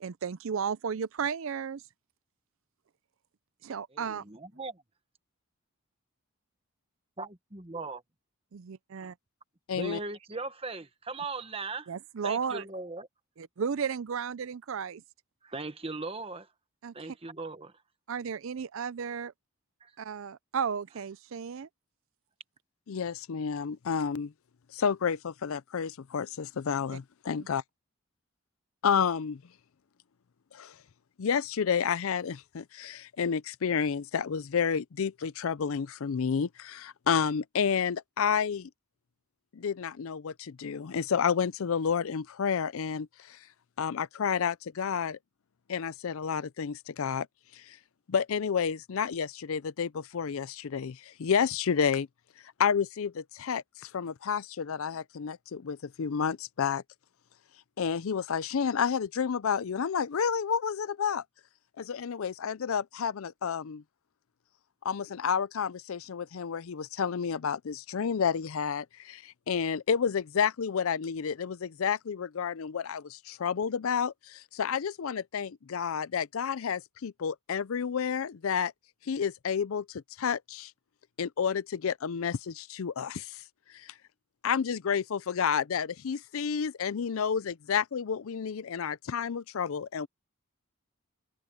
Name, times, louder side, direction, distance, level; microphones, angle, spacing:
voice 1, 0.0-1.8 3.6-4.2 8.5-9.1 11.9-12.6 13.6-15.0 16.8-16.9 18.1-19.3 20.0-21.7 27.4-27.5, right 6 dB, 60° right, 0.4 m, -34 dB
voice 2, 3.9-4.8 7.2-8.0 9.7-11.9 12.2-13.1 15.4-16.5 16.9-17.7 19.8-19.9, right 3 dB, 25° right, 1.3 m, -39 dB
voice 3, 9.7-10.0 22.9-24.3 24.7-27.6 28.8-29.4 30.5-30.7 31.2-38.7 39.5-43.4 43.8-45.2 45.7-47.3 47.5-47.8 48.1-52.1 52.6-56.8 57.8-61.2 61.8-63.8 64.8-78.7 79.0-80.7 81.2-83.4 83.7-83.9 84.4-90.1, left 6 dB, 65° left, 0.5 m, -30 dB
head